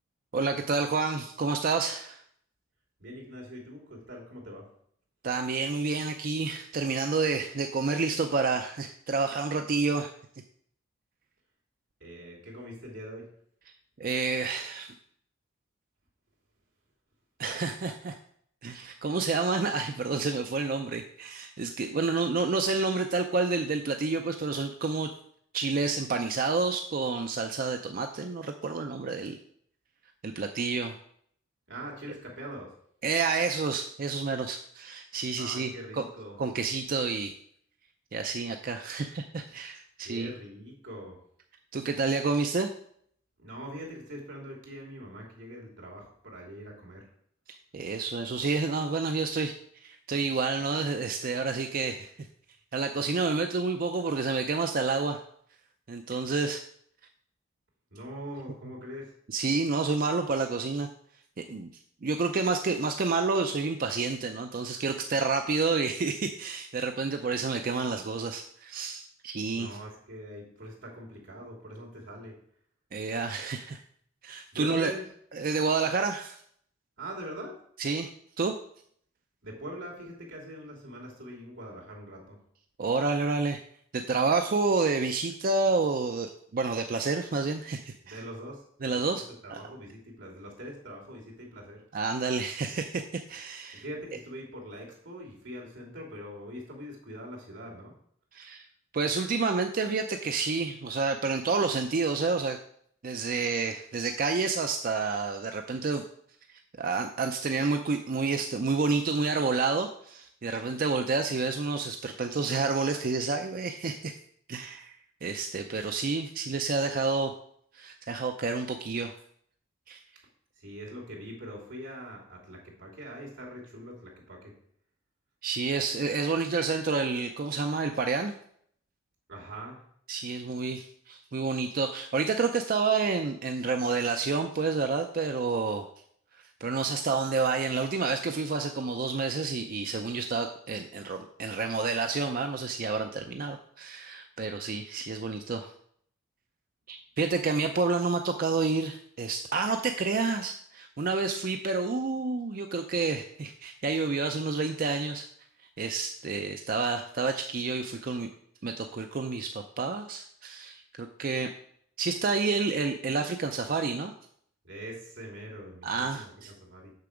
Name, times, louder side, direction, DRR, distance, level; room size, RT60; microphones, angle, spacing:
voice 1, 0.3-2.2 5.2-10.1 14.0-14.9 17.4-18.2 18.6-25.1 25.5-29.4 30.2-31.0 33.0-36.0 36.4-37.3 38.1-40.3 41.7-42.7 47.5-49.6 49.8-52.1 52.7-55.2 55.9-56.6 59.3-60.9 61.5-61.7 62.0-69.8 72.9-73.8 74.2-74.9 75.3-76.4 77.8-78.1 78.4-78.5 82.8-83.6 83.9-88.2 88.8-89.2 89.5-89.6 91.9-93.0 93.3-93.8 98.3-98.7 98.9-102.6 103.0-106.0 106.8-114.1 114.5-117.3 117.7-119.2 119.9-120.0 125.4-128.3 130.1-135.9 136.6-145.7 146.9-155.3 155.8-158.3 158.6-161.5 162.0-164.1 165.8-166.5, right 4 dB, 50° right, 6 dB, 0.5 m, -29 dB
voice 2, 3.0-4.7 12.0-13.3 31.7-32.7 35.4-36.4 40.0-41.2 43.4-47.1 57.9-59.1 69.5-72.4 74.5-75.0 77.0-77.6 79.4-82.4 88.0-91.8 93.7-97.9 120.5-124.5 129.3-129.8 164.6-166.9, equal, 70° right, -1 dB, 2.8 m, -43 dB
6.9 x 6.7 x 5.0 m, 0.65 s
head